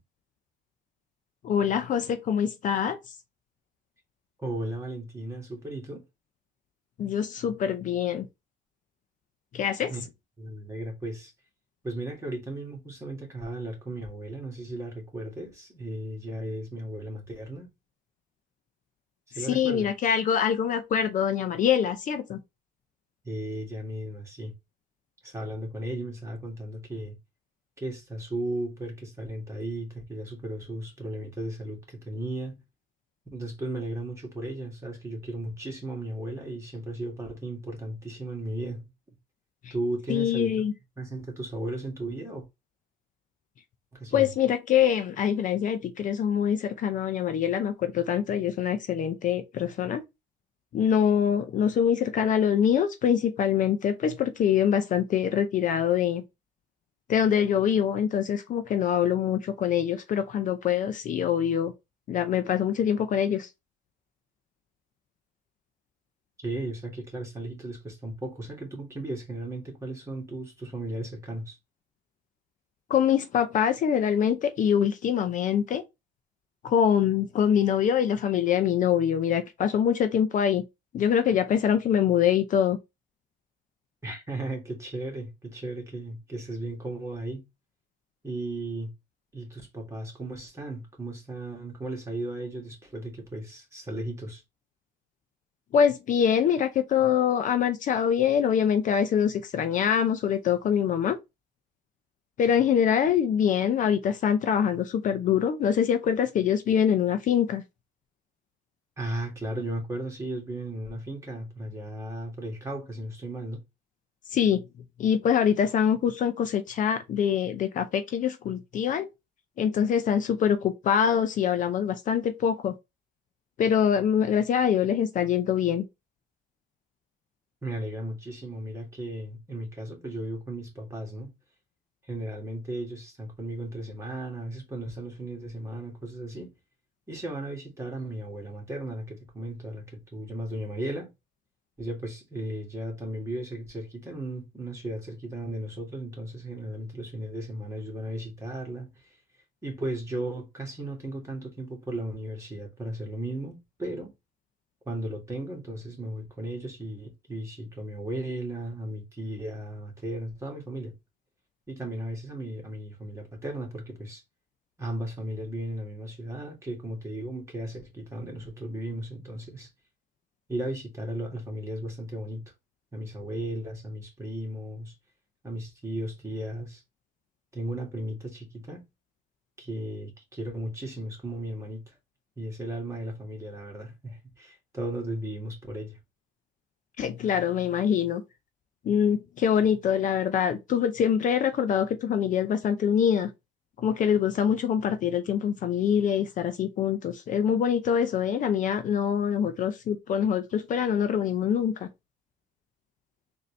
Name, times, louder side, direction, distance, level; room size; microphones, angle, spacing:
voice 1, 1.4-3.0 7.0-8.3 9.5-9.9 19.4-22.4 39.6-39.7 40.1-40.7 44.1-50.0 50.7-56.2 57.1-61.7 62.1-63.5 72.9-75.8 76.6-80.6 80.9-82.8 95.7-101.2 102.4-107.6 114.3-114.6 115.0-119.1 119.6-122.7 123.6-125.8 187.0-188.2 188.8-193.3 193.8-201.9, left 8 dB, 50° left, 0.6 m, -24 dB
voice 2, 4.4-6.0 9.8-10.0 10.4-11.3 11.8-17.7 19.3-19.9 23.2-24.5 25.2-27.2 27.8-32.6 33.3-38.9 39.7-40.5 41.0-42.4 43.9-44.3 66.4-71.6 84.0-87.5 88.2-88.9 89.3-94.4 109.0-113.6 127.6-131.3 132.1-136.5 137.1-141.1 141.8-149.2 149.6-154.1 154.9-160.9 161.7-164.2 164.8-169.7 170.5-172.4 172.9-174.9 175.4-176.8 177.5-178.8 179.6-182.0 182.4-186.0, right 1 dB, 15° right, 1.8 m, -35 dB
4.0 x 2.7 x 3.2 m
cardioid pair, 110°, 17 cm